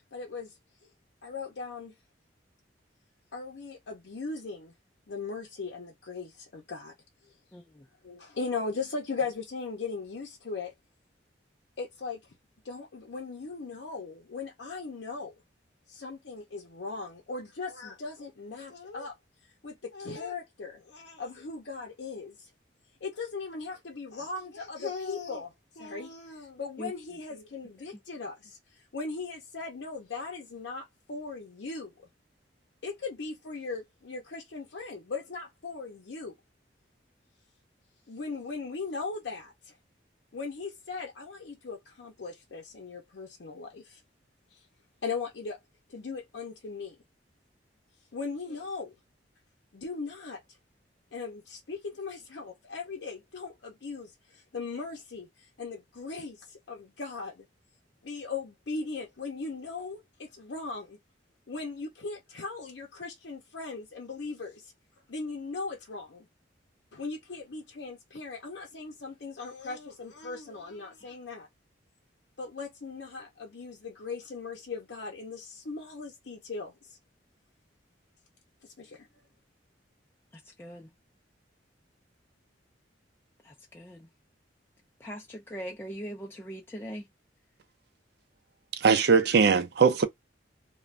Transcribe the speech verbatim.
But it was, I wrote down, are we abusing the mercy and the grace of God? Mm-hmm. You know, just like you guys were saying, getting used to it. It's like, don't, when you know, when I know something is wrong or just doesn't match up with the character of who God is, it doesn't even have to be wrong to other people. Sorry. But when he has convicted us, when he has said, no, that is not for you. It could be for your, your Christian friend, but it's not for you. When, when we know that, when he said, I want you to accomplish this in your personal life, and I want you to, to do it unto me. When we know, do not, and I'm speaking to myself every day, don't abuse the mercy and the grace of God. Be obedient when you know it's wrong. When you can't tell your Christian friends and believers, then you know it's wrong. When you can't be transparent. I'm not saying some things aren't precious and personal. I'm not saying that. But let's not abuse the grace and mercy of God in the smallest details. That's my share. That's good. That's good. Pastor Greg, are you able to read today? I sure can. Hopefully.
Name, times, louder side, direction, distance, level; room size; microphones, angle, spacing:
voice 1, 0.1-0.5 1.2-1.9 3.3-4.7 5.1-6.9 8.0-10.7 11.8-12.3 12.6-15.3 15.9-19.1 19.6-22.5 23.0-31.9 32.8-36.4 38.1-39.8 40.3-44.0 44.5-44.6 45.0-45.6 45.9-47.0 48.1-48.9 49.7-50.4 51.1-57.5 58.0-61.0 61.5-64.7 65.1-66.3 66.9-71.5 72.4-77.0 78.6-79.1, left 4 dB, 70° left, 0.6 m, -38 dB
voice 2, 7.5-7.9 26.8-26.9 80.3-80.9 83.4-84.1 85.0-87.1, equal, 10° left, 0.4 m, -41 dB
voice 3, 88.8-90.0, right 5 dB, 60° right, 0.5 m, -21 dB
3.2 x 2.2 x 2.4 m
head